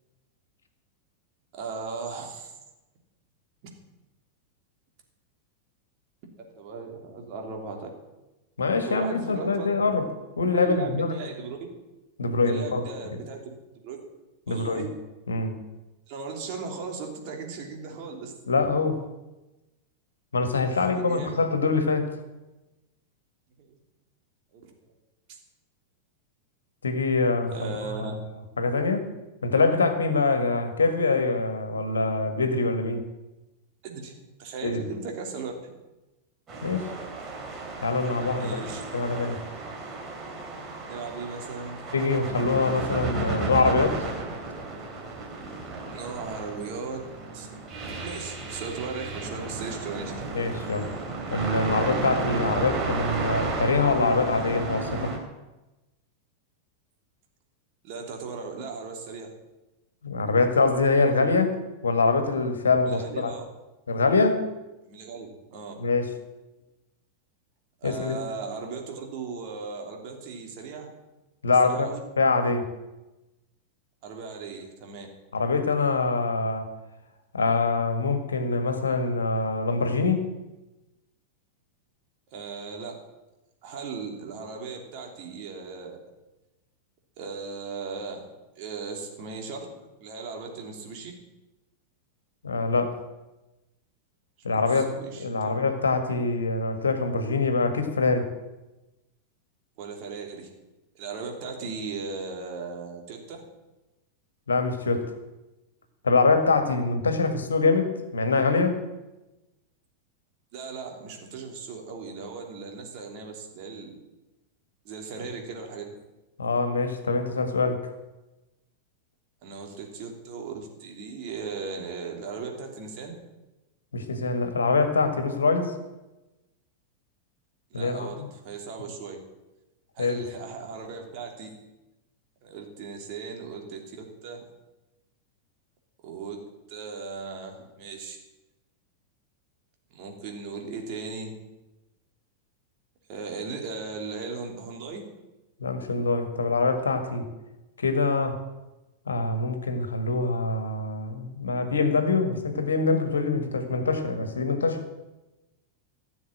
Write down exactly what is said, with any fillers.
Uh, لا طب عايز اقربها طيب. ماشي يا عم، دلوقتي لسه مش عايز دلوقتي هو يقرب، قول لعيبه من اللاعب الدوري. بتاعي دي بروين. دي بروين اللاعب صح ده كده. بتاعته دي بروين دي ولا بروين. لا؟ امم انا ما قلتش انا خالص، قلت اتاكد في الجيل ده خالص. لا هو، ما انا سهلت عليك بقى، ما انت خدت جامد. الدور اللي فات. تيجي آه، آه حاجه تانية. انت اللاعب بتاعك مين بقى؟ كافي أيوة، ولا بدري ولا مين؟ ادري. تخيل ان بدري. انت كسل واحد. ماشي، تعالى مع بعض ماشي. نختار حاجة. نلعب ايه مثلا؟ تيجي نخلوها مثلا نوع عربيات. نوع عربيات. ماشي بس هو تبقى رخمة شوية، بس قشطة ماشي. ايش طيب، العربيات بتاعتك العربيات سريعة ولا عربيات عادية متوسطة؟ لا تعتبر لا عربية سريعة. العربيات قصدي هي الغالية ولا العربيات اللي فيها الغالية المتوسطة؟ اه. الغالية. من الغالية اه. ماشي، اسم انت. آه، عربياتي برضو آه، عربياتي سريعة. لا، مش سريعة عربية أوي. فئة عادية. عربية عادية تمام. عربيتي أنا آه ممكن مثلا آه لامبرجيني. آه لا. هل العربية بتاعتي آه آه آه اسمها ايه شهر اللي هي العربيات المتسوبيشي؟ آه لا. مش العربية متسوبيشي العربية تمام. بتاعتي آه، قلت لك لامبرجيني، يبقى أكيد فراري. ولا فراري. العربية بتاعتي آه تويوتا. لا مش تويوتا. طب العربية بتاعتي منتشرة في السوق جامد مع إنها غالية. لا لا مش منتشر في السوق قوي، ده هو ال- الناس الأغنياء بس، ده ال- زي الفراري كده والحاجات دي. اه ماشي، طب أنت سأل سؤالك. أنا قلت تويوتا وقلت دي آه آه، العربية بتاعتي نيسان. مش نسيان، لا العربية بتاعتي روز رايس. اللي لا هي برضه هي صعبة شوية. هل حلو. العربية بتاعتي، قلت نيسان وقلت تويوتا وقلت آه، ماشي. ممكن نقول ايه تاني؟ آه، ال- آه، اللي هي الهون- هونداي. لا مش هنداي. طب العربية بتاعتي كده آه ممكن نخلوها مع بي ام دبليو، بس انت بي ام دبليو بتقولي منتشر منتشر، بس دي منتشر.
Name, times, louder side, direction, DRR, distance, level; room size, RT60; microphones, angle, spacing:
voice 1, 1.5-2.5 6.6-7.9 8.8-9.7 10.5-11.6 12.4-13.6 13.8-14.0 14.5-15.0 16.1-18.3 20.8-21.4 23.7-23.8 24.5-24.7 25.3-25.4 27.5-28.2 33.8-35.7 38.3-38.8 40.9-41.8 45.9-47.0 47.3-47.5 48.0-50.1 57.8-59.3 62.9-63.5 64.9-65.7 67.8-70.9 71.6-72.0 74.0-75.1 82.3-83.0 83.6-86.0 87.2-88.3 88.6-89.6 90.0-91.1 94.5-95.5 99.8-100.5 100.9-103.5 107.2-107.3 110.5-114.0 114.8-115.9 119.4-123.1 127.7-129.2 129.9-131.5 132.4-134.4 136.0-136.4 136.7-138.2 139.9-141.3 143.1-145.0, right 4 dB, 45° right, 2 dB, 3.1 m, -37 dB
voice 2, 8.6-10.0 10.4-11.2 12.2-12.8 13.1-13.2 14.5-14.9 15.3-15.5 18.5-19.0 20.3-22.1 26.8-27.7 28.0-28.1 28.6-29.1 29.4-33.0 34.6-34.8 36.6-36.9 37.8-38.6 38.9-39.4 41.9-44.0 50.3-50.9 51.3-55.1 60.0-61.6 61.8-63.3 63.9-64.4 65.8-66.1 67.8-68.2 71.4-72.6 75.3-76.6 77.3-80.3 92.4-93.0 94.4-98.3 104.5-105.0 106.0-108.8 116.4-117.9 123.9-125.7 127.7-128.3 130.0-130.2 145.6-147.3 147.8-148.4 149.1-154.8, left 3 dB, 70° left, 8 dB, 1.7 m, -24 dB
sound 1, 36.5-55.2, right 3 dB, 25° right, 3.2 m, -33 dB
15.0 x 7.2 x 8.7 m, 1.0 s
figure-of-eight pair, 90°, 0 cm